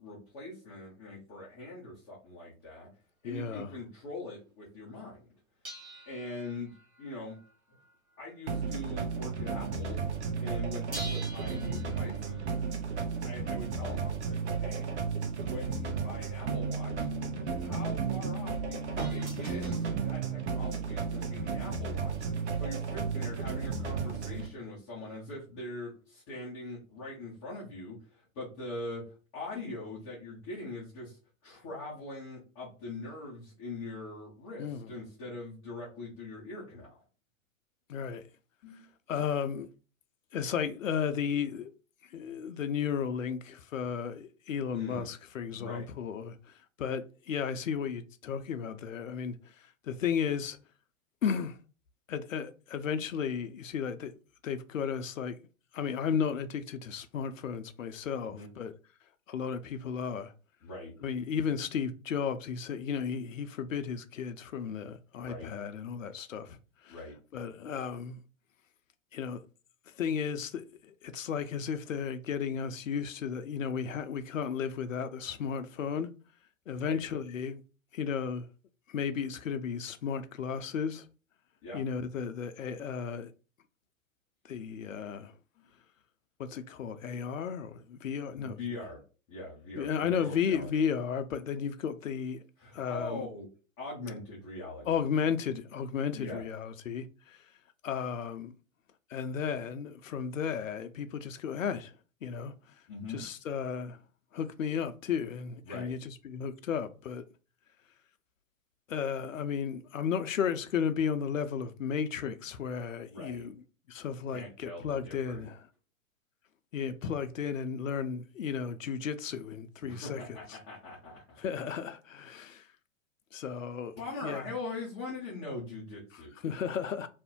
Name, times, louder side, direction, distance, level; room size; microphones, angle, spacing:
voice 1, 0.0-2.9 3.2-5.2 6.1-6.7 7.0-7.4 8.2-10.0 10.4-12.5 13.2-14.9 15.4-17.1 17.5-22.1 22.6-37.0 38.6-38.9 44.7-45.1 45.5-45.9 58.2-58.5 60.6-60.9 65.2-65.5 66.9-67.1 76.7-77.0 81.6-81.8 88.3-89.0 89.3-90.7 92.6-93.5 93.8-95.0 96.1-96.4 102.9-103.2 105.6-105.9 113.1-113.5 114.3-115.5 119.8-121.4 124.0-126.3, left 2 dB, 10° left, 0.4 m, -42 dB
voice 2, 3.2-3.7 34.6-34.9 37.9-38.2 39.1-39.7 40.3-41.7 42.1-46.4 46.8-49.4 49.9-50.6 51.2-51.6 52.1-54.1 54.4-55.4 55.7-58.7 59.3-60.3 61.0-66.6 66.9-67.0 67.3-68.2 69.1-69.4 70.0-76.1 76.7-77.6 77.9-78.5 78.9-81.0 81.7-83.3 84.5-85.3 86.4-88.6 89.8-92.4 92.7-93.3 94.9-97.1 97.8-98.5 99.1-101.9 102.2-102.5 103.1-104.0 104.3-107.2 108.9-113.5 113.9-115.6 116.7-120.4 121.4-122.6 123.3-123.9 124.2-124.4 126.4-127.1, left 7 dB, 70° left, 0.5 m, -34 dB
sound 1, 5.7-8.8 9.1-9.3 10.9-13.7 19.0-20.0 20.9-21.0, right 1 dB, 90° right, 0.8 m, -46 dB
sound 2, 8.5-24.5, right 5 dB, 55° right, 0.7 m, -33 dB
2.5 x 2.0 x 3.6 m
figure-of-eight pair, 105°, 41 cm